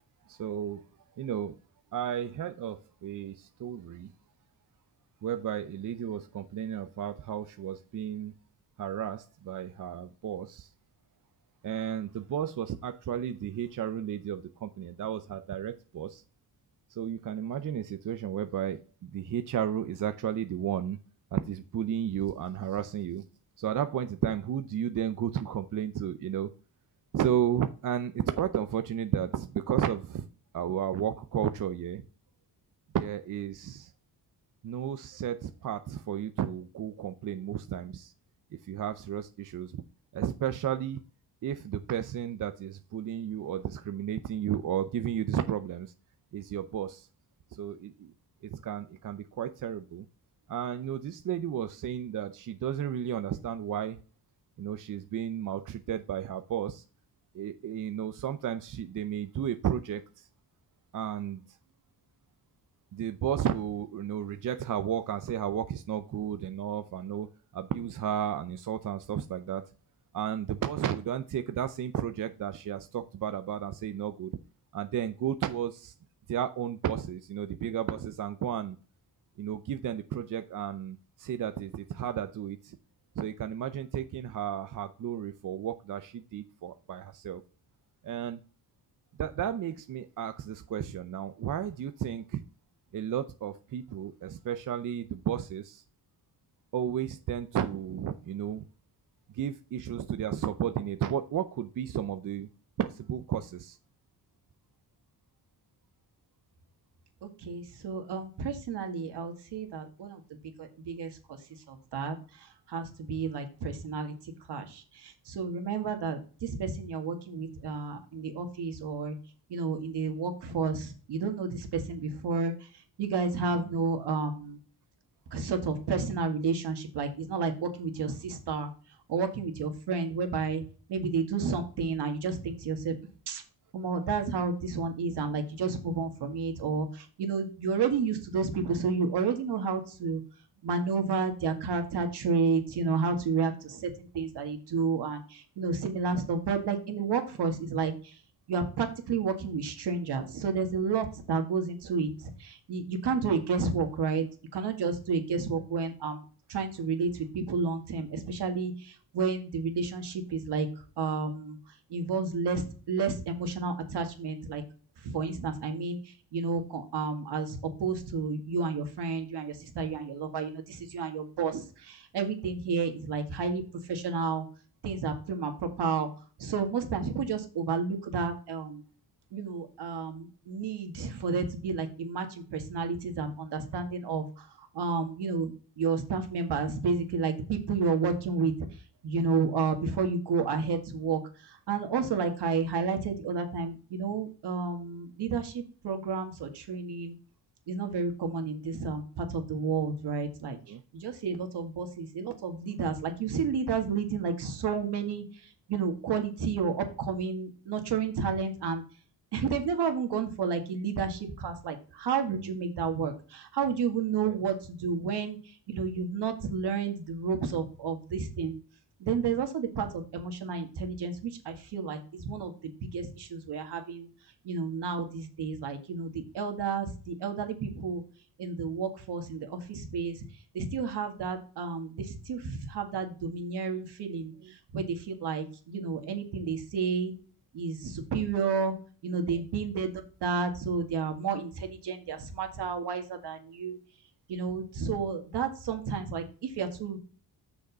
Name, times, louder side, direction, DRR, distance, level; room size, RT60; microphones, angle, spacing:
voice 1, 0.2-1.6 1.9-4.1 5.2-8.3 8.8-10.7 11.6-16.2 16.9-21.0 21.3-23.2 23.6-26.5 27.1-30.3 30.5-32.0 32.9-33.9 34.6-38.1 38.5-39.8 40.1-41.0 41.4-45.9 46.3-47.1 47.5-48.1 48.4-50.1 50.5-54.0 54.6-56.8 57.3-60.3 60.9-61.6 62.9-69.7 70.1-74.3 74.7-75.9 76.3-78.8 79.4-82.8 83.2-87.4 88.0-88.4 89.1-92.4 92.9-95.8 96.7-98.6 99.3-102.5 102.8-103.8 123.6-123.8 155.5-155.6 200.7-200.8 212.3-212.6 214.2-214.4 234.4-234.5 239.3-239.4, right 10 dB, 50° right, 10 dB, 0.6 m, -33 dB
voice 2, 107.2-119.2 119.5-124.6 125.3-128.7 129.1-130.6 130.9-133.0 133.3-133.4 133.7-140.2 140.6-148.2 148.5-154.2 154.5-164.6 165.0-174.5 174.8-176.1 176.4-178.8 179.3-197.2 197.7-208.8 209.3-218.6 219.0-224.1 224.4-228.0 228.4-230.2 230.5-237.1 237.5-238.7 239.0-243.8 244.3-247.0, right 5 dB, 80° right, 5 dB, 2.0 m, -31 dB
6.5 x 5.3 x 5.2 m, 0.37 s
cardioid pair, 110°, 40 cm